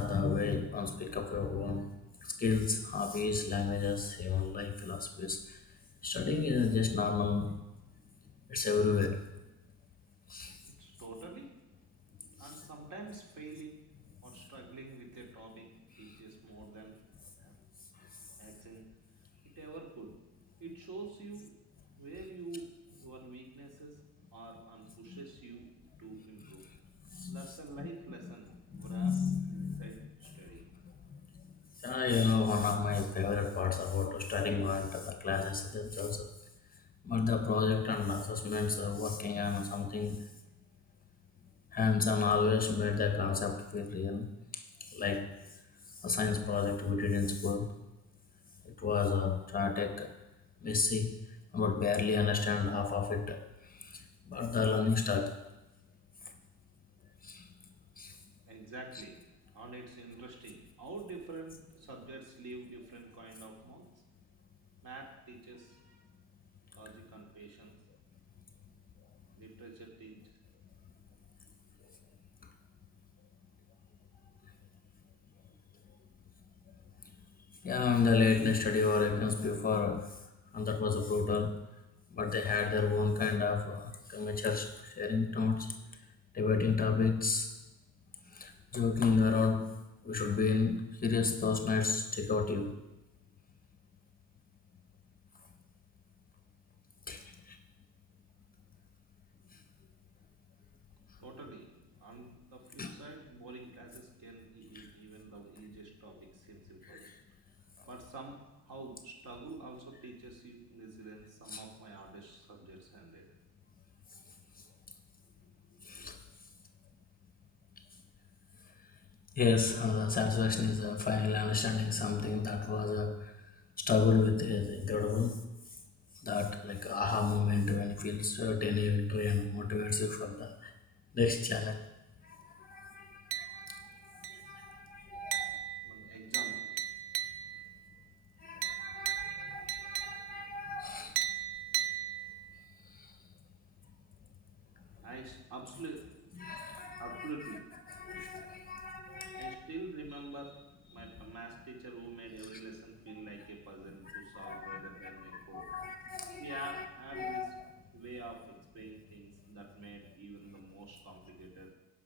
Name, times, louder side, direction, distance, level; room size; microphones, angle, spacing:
voice 1, 0.0-1.9 2.2-5.6 6.0-7.6 8.5-9.2 10.3-10.6 12.4-12.5 25.1-25.2 27.1-27.4 28.7-29.9 31.8-36.3 37.0-40.3 41.7-44.3 44.5-44.6 44.9-45.4 46.0-47.7 48.7-50.1 50.6-51.2 51.5-53.5 53.8-54.0 54.3-55.4 57.2-57.4 58.0-58.1 77.6-80.2 80.5-81.6 82.1-85.7 86.3-87.5 88.3-89.8 90.0-92.8 97.1-97.2 97.5-97.6 102.8-102.9 104.7-104.9 106.9-107.1 111.5-111.6 115.8-116.2 119.4-123.3 123.8-125.5 126.2-130.7 131.1-131.8 132.2-135.6 138.4-141.2 143.0-143.1 146.4-147.5 147.9-149.5 154.1-155.1 155.5-157.5, left 5 dB, 25° left, 0.7 m, -32 dB
voice 2, 10.7-11.5 12.4-13.9 14.2-17.0 17.4-17.5 18.4-18.9 19.5-20.2 20.6-24.0 24.3-25.7 26.0-26.7 27.3-30.7 58.5-59.2 59.5-63.9 64.8-66.0 66.7-67.7 69.4-70.4 87.9-88.6 101.2-107.1 107.8-113.3 115.1-115.2 135.8-136.8 137.5-137.6 139.3-139.5 145.0-146.3 147.0-147.7 149.1-155.7 156.4-157.5 157.9-161.7, right 3 dB, 55° right, 2.8 m, -48 dB
sound 1, 133.3-133.9 134.2-134.7 135.3-137.7 138.6-140.5 141.2-142.6, right 11 dB, 80° right, 0.8 m, -37 dB
16.0 x 5.8 x 5.1 m
cardioid pair, 135°, 38 cm